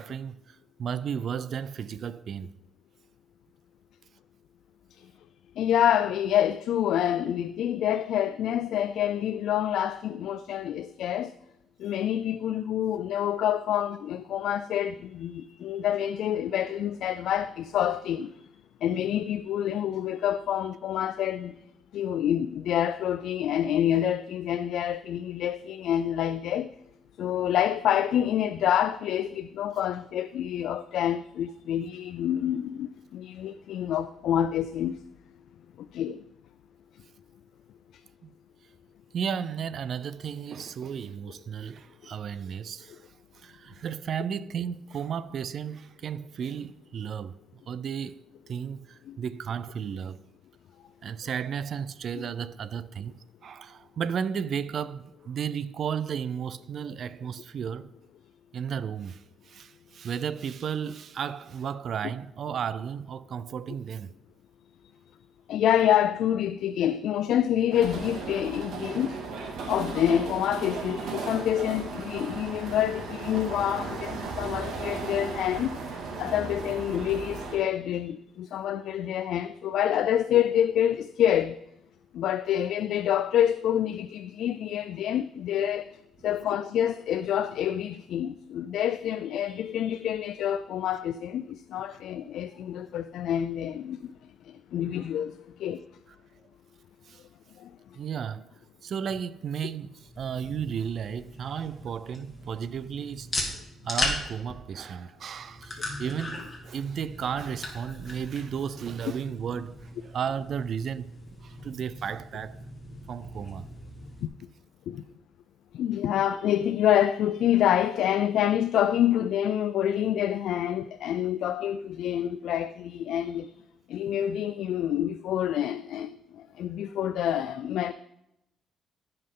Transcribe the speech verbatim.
Suffering must be worse than physical pain. Yeah, we- yeah, true. And we think that healthness uh, can leave long-lasting emotional scars. Many people who woke up from uh, coma said mm, the mental battle inside was exhausting, and many people who wake up from coma said he, they are floating and any other things, and they are feeling relaxing and like that. So, like fighting in a dark place with no concept eh, of time, so it's very mm, unique thing of coma patients. Okay. Yeah, and then another thing is so emotional awareness that family think coma patient can feel love or they think they can't feel love. And sadness and stress are the other things. But when they wake up, they recall the emotional atmosphere in the room, whether people are, were crying or arguing or comforting them. Yeah, yeah, true, Ritik. Emotions leave a deep imprint of the coma patients. So some patients re- remember feeling warm when someone held their hand. Uh, Some patients very scared when someone held their hand. So while others said they felt scared, but uh, when the doctor spoke negatively near them, their subconscious absorbs everything. So that's um, a different, different nature of coma patient. It's not a, a single person and um, individuals. Okay. Yeah, so like it make uh, you realize how important positively is around coma patient. Even if they can't respond, maybe those loving words are the reason to they fight back from coma. Yeah, Nitik, you are absolutely right. And families talking to them, holding their hand, and talking to them politely, and remembering him before uh, uh, before the marriage.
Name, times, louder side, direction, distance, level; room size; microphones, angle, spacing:
voice 1, 0.0-2.5 38.2-38.3 39.1-43.0 43.3-48.2 48.5-50.2 51.0-57.9 58.5-64.1 97.1-97.2 97.9-98.5 98.8-103.3 103.8-112.6 113.1-113.7, right 7 dB, 60° right, 0.5 m, -34 dB
voice 2, 5.6-11.3 11.8-18.4 18.8-21.6 21.9-26.7 27.2-35.0 35.8-36.2 37.9-38.0 49.1-49.2 65.5-69.2 69.7-81.6 82.1-86.0 86.2-94.1 94.4-95.8 97.6-97.8 114.2-114.3 114.9-115.0 115.7-123.5 123.9-127.9, left 10 dB, 80° left, 0.3 m, -27 dB
sound 1, 67.7-77.6, right 4 dB, 75° right, 2.1 m, -36 dB
sound 2, 100.0-114.3, left 1 dB, 20° left, 2.1 m, -38 dB
15.0 x 5.5 x 3.8 m
cardioid pair, 90°, 0 cm